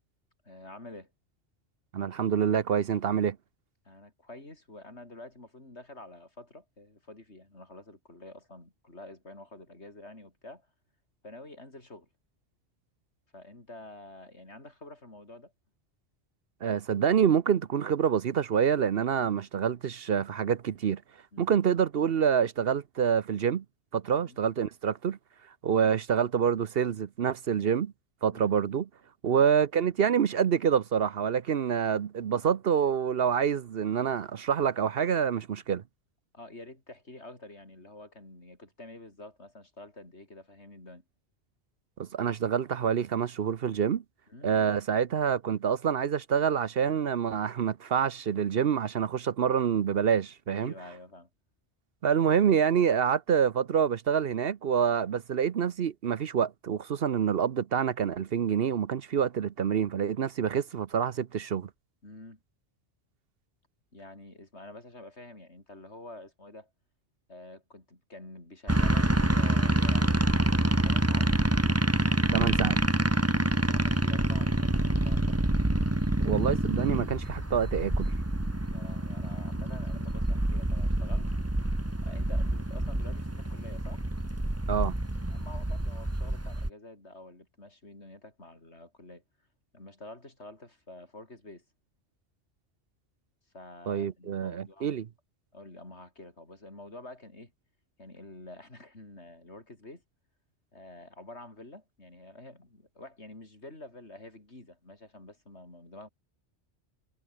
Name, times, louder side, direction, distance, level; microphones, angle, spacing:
voice 1, 0.4-1.1 3.8-10.7 11.2-12.1 13.3-15.5 19.2-19.4 21.3-21.6 24.2-24.4 28.3-28.6 29.2-29.5 36.3-41.0 44.3-44.5 50.5-51.3 62.0-62.4 63.9-66.7 67.3-71.3 73.3-75.4 78.6-81.3 82.0-84.0 85.3-89.2 89.7-91.6 93.5-94.9 95.5-97.5 98.0-100.0 100.7-106.1, left 2 dB, 70° left, 5.8 m, -48 dB
voice 2, 1.9-3.4 16.6-21.0 21.4-23.6 23.9-25.2 25.6-27.9 28.2-28.9 29.2-35.8 42.0-44.0 44.4-50.7 52.0-61.7 72.3-72.8 76.2-78.1 84.7-84.9 93.9-95.1, right 8 dB, 60° right, 0.9 m, -27 dB
sound 1, 68.7-86.7, right 1 dB, 10° right, 1.8 m, -27 dB
omnidirectional pair, 1.2 m